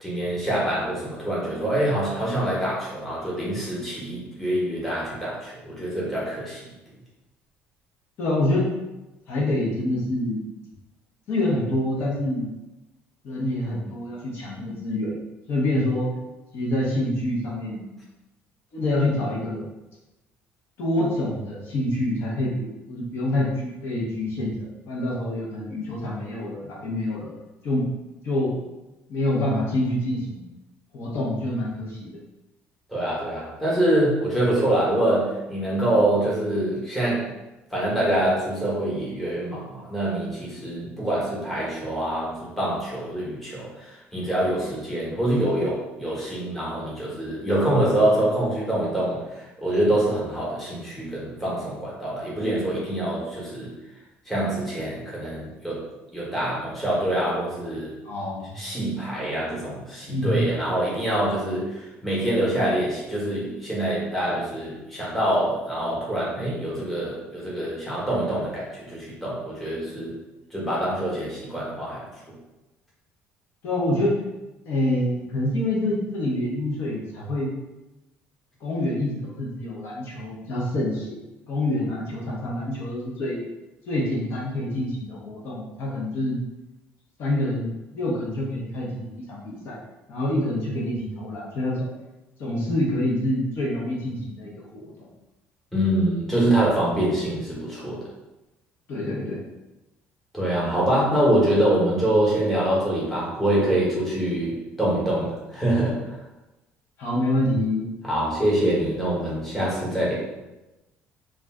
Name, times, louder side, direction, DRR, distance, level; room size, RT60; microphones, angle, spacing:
voice 1, 0.0-6.6 32.9-37.2 37.7-53.7 54.3-55.8 56.1-58.0 58.5-70.1 70.5-72.1 95.7-98.0 100.3-106.1 108.0-110.2, right 1 dB, 5° left, -7 dB, 1.0 m, -25 dB
voice 2, 8.2-8.8 9.3-10.4 11.3-12.5 13.2-15.1 15.5-16.1 16.5-17.8 18.7-19.6 20.8-27.3 27.6-27.8 28.2-28.6 29.1-30.4 30.9-32.1 58.0-58.6 60.1-60.5 73.6-74.2 74.7-77.5 78.6-81.2 81.5-83.4 83.9-86.4 87.2-89.8 90.1-91.9 92.4-95.1 98.9-99.4 107.0-107.9, left 1 dB, 55° left, -5 dB, 0.8 m, -26 dB
2.5 x 2.3 x 3.4 m, 1.0 s
cardioid pair, 140°, 5 cm